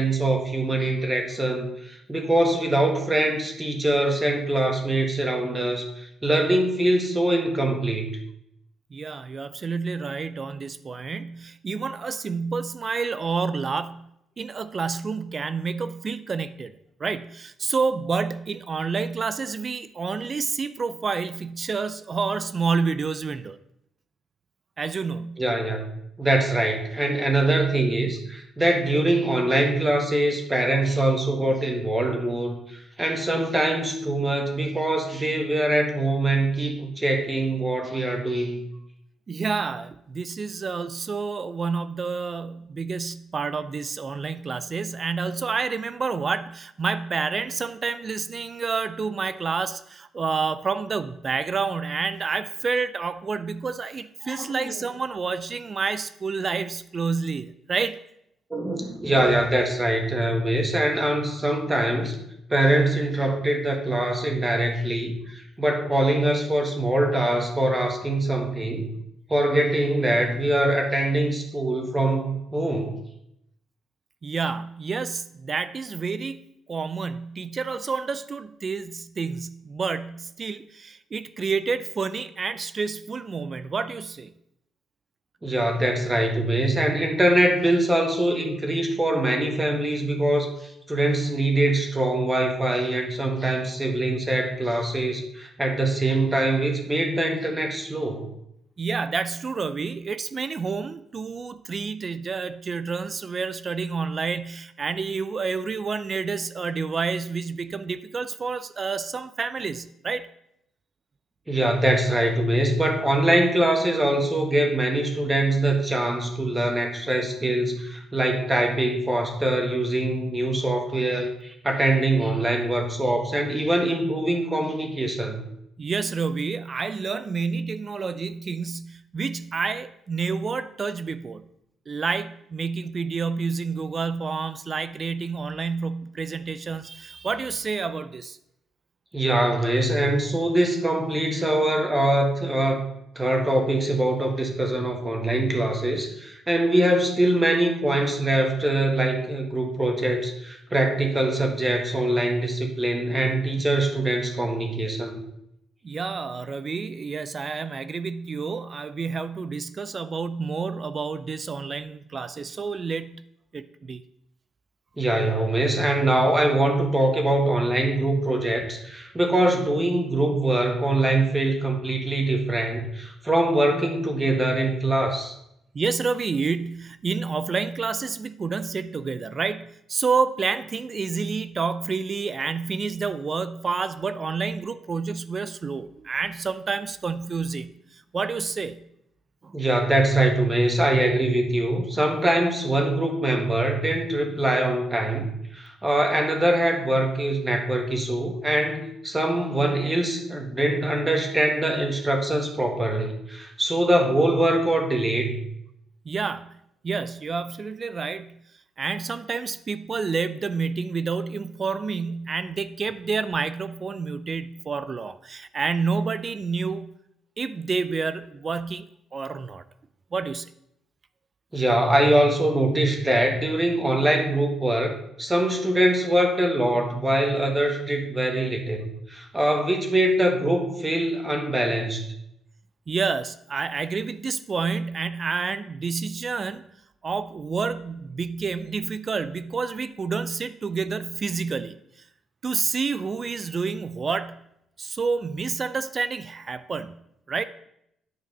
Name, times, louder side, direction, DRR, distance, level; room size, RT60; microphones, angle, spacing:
voice 1, 0.0-8.2 25.4-38.6 54.3-54.6 58.5-62.1 62.5-68.9 69.3-73.0 85.4-98.3 111.5-125.4 139.1-142.9 143.1-155.2 165.0-175.3 189.5-205.5 221.5-232.1, right 1 dB, 15° right, 3 dB, 1.6 m, -23 dB
voice 2, 8.9-14.1 14.4-16.7 17.0-23.6 24.8-25.4 39.3-58.0 74.2-84.3 98.8-110.3 125.8-131.5 131.9-138.4 155.8-163.2 163.5-164.0 175.7-188.8 189.4-189.5 206.1-206.6 206.8-208.4 208.8-217.0 217.4-218.9 219.1-219.6 220.1-220.5 232.9-236.6 237.0-241.8 242.4-244.4 244.8-247.0 247.3-247.4, right 5 dB, 40° right, 14 dB, 0.5 m, -29 dB
9.4 x 5.0 x 5.5 m, 0.78 s
cardioid pair, 90°, 0 cm